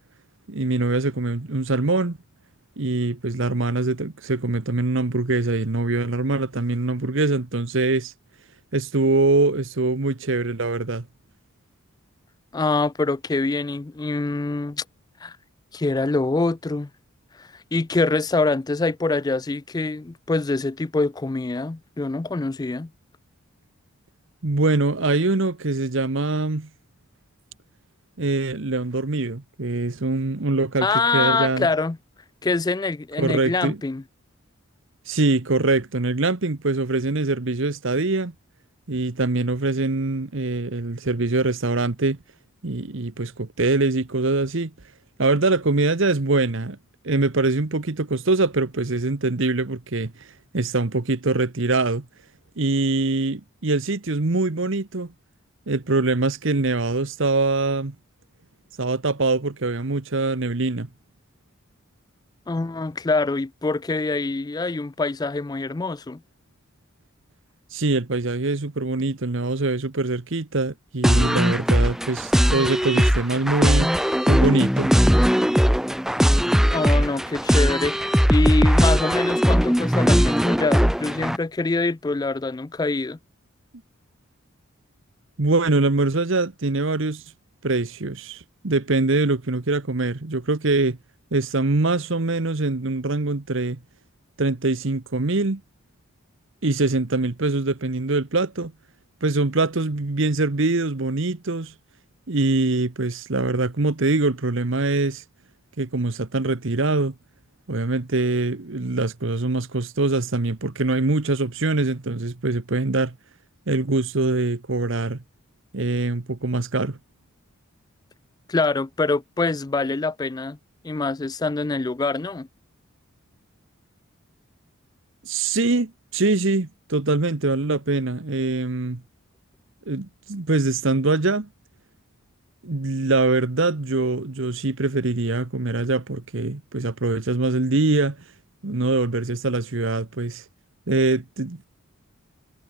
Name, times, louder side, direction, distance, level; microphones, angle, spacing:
voice 1, 0.5-2.2 2.8-8.1 8.7-11.1 24.4-26.7 28.2-30.9 31.1-31.7 33.2-33.8 35.1-38.3 38.9-42.2 42.6-44.7 45.2-46.8 47.0-52.0 52.6-55.1 55.7-57.9 58.8-60.9 67.7-73.9 74.3-74.9 85.4-87.3 87.6-91.0 91.3-93.8 94.4-95.6 96.6-98.7 99.2-101.7 102.3-105.2 105.8-107.1 107.7-113.1 113.7-115.2 115.7-117.0 125.2-129.0 129.9-131.5 132.6-138.2 138.6-140.4 140.9-141.7, right 3 dB, 55° right, 1.0 m, -23 dB
voice 2, 12.5-14.8 15.2-15.4 15.7-16.9 17.4-22.9 30.8-32.0 32.4-34.0 62.5-66.2 76.7-83.2 118.5-120.6 120.8-122.5, left 3 dB, 15° left, 0.3 m, -25 dB
strong rock, 71.0-81.4, equal, ahead, 0.7 m, -19 dB
head